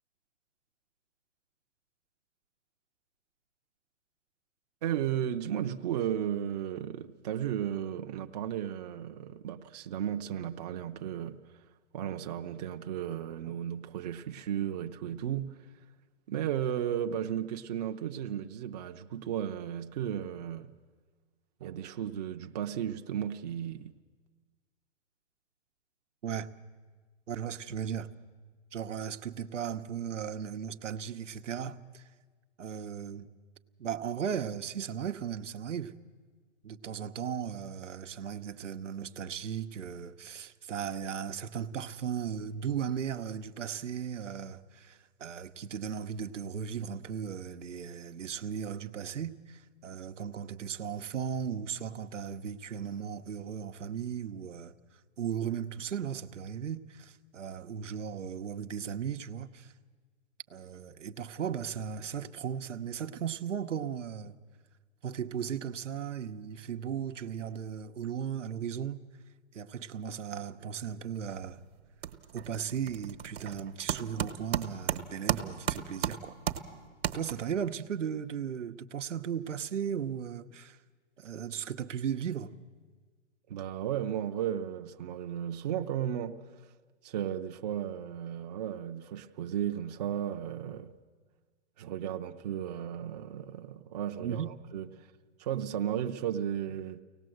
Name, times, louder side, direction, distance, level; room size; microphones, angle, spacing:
voice 1, 4.8-11.4 11.9-15.6 16.3-20.7 21.6-23.9 83.5-86.4 87.0-90.9 91.8-94.9 95.4-97.0, right 10 dB, 35° right, 0.7 m, -34 dB
voice 2, 27.3-28.1 28.7-32.0 32.6-33.3 33.8-35.9 36.6-54.7 55.2-59.7 60.5-64.3 65.0-69.0 69.5-71.6 72.3-76.3 77.1-80.8 81.2-82.5 94.2-94.5, right 8 dB, 90° right, 1.0 m, -36 dB
sound 1, 71.2-71.5 71.8-77.7, right 10 dB, 60° right, 1.3 m, -35 dB
24.0 x 18.5 x 7.8 m
hypercardioid pair, 150°, 36 cm